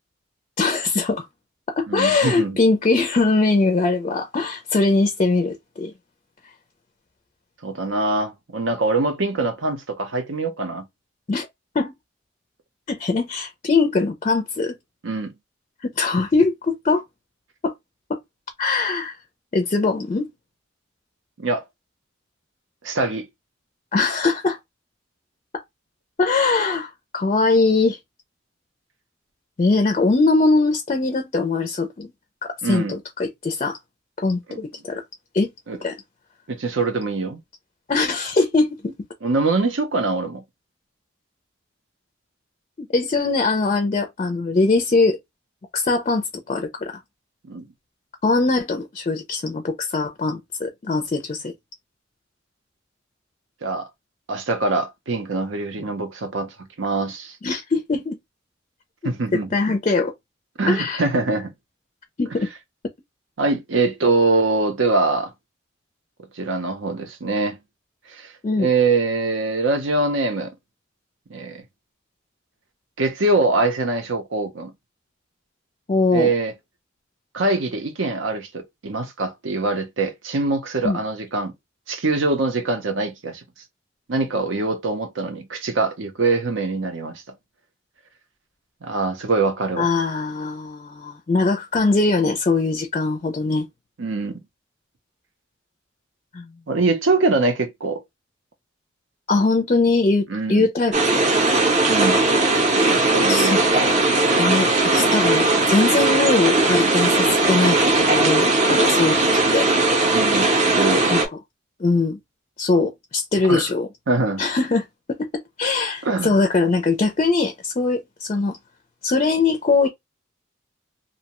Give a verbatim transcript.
そう。うん。ピンク色のメニューがあれば、それにしてみるっていう。そうだな。なんか俺もピンクのパンツとか履いてみようかな。え、ピンクのパンツ？うん。どういうこと？え、ズボン？いや、下着。かわいい。えーなんか女物の下着だって思われそうだね。なんかうん。銭湯とか行ってさ、ポンって置いてたら、えみうたいな。別にそれでもいいよ。こんなものにしようかな、俺も。一応ね、あの、あれで、あの、レディースボクサーパンツとかあるから、うん。変わんないと思う。正直、そのボクサーパンツ、男性、女性。じゃあ、明日からピンクのフリフリのボクサーパンツ履きます。絶対履けよ。はい、えっと、では、こちらの方ですね。うん。えー、ラジオネーム、えー月曜を愛せない症候群。おー。えー会議で意見ある人いますかって言われて沈黙するあうん。の時間、地球上の時間じゃない気がします。何かを言おうと思ったのに口が行方不明になりました。ああ、すごいわかるわ。あー、長く感じるよね。そういう時間ほどね。うん。俺言っちゃうけどね、結構。あ、本当に言う、うん。言うタイプ？うん。すごい。え、私多分、全然脳を回転させてないことが多いから、そういう時って。うん、知ってる。なんか、うん。そう、知ってるでしょ？うん。そう、だからなんか逆に、そういう、その、それにこう、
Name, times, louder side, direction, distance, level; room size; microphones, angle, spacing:
voice 1, 0.6-1.3 1.8-5.9 11.3-11.5 11.8-11.9 12.9-14.8 15.8-17.0 17.6-17.7 18.1-18.2 18.6-19.2 19.5-20.3 23.9-24.6 25.5-25.6 26.2-28.0 29.6-32.1 32.4-33.8 34.2-35.0 35.3-35.5 35.8-36.0 37.9-38.9 42.8-45.2 45.7-47.0 48.2-51.5 55.8-55.9 57.4-58.2 59.3-60.1 60.7-61.0 62.2-62.5 68.4-68.7 75.9-76.3 80.8-81.0 89.8-93.7 96.3-96.5 99.3-101.4 103.3-103.6 104.4-109.7 111.1-111.2 111.8-112.2 112.6-113.9 114.4-115.2 115.6-118.6 119.0-119.9, left 3 dB, 35° left, 0.4 m, -21 dB
voice 2, 1.9-2.6 7.6-10.9 15.0-15.3 21.4-21.6 22.8-23.3 32.6-32.9 34.5-34.6 35.7-35.8 36.5-37.4 39.2-40.4 47.5-47.7 53.6-53.9 54.3-57.4 59.0-59.5 60.6-61.5 63.4-65.3 66.4-67.6 68.1-68.3 68.6-70.5 71.3-71.6 73.0-74.7 76.1-76.5 77.3-81.5 81.9-83.4 84.1-87.2 88.8-89.9 94.0-94.4 96.7-98.0 100.3-100.7 101.9-102.3 102.9-103.6 110.1-111.0 113.5-113.7 114.1-114.4 116.0-116.4, right 3 dB, 85° right, 0.7 m, -23 dB
sound 1, 100.9-111.3, right 2 dB, 40° right, 0.6 m, -18 dB
2.6 x 2.1 x 2.9 m
head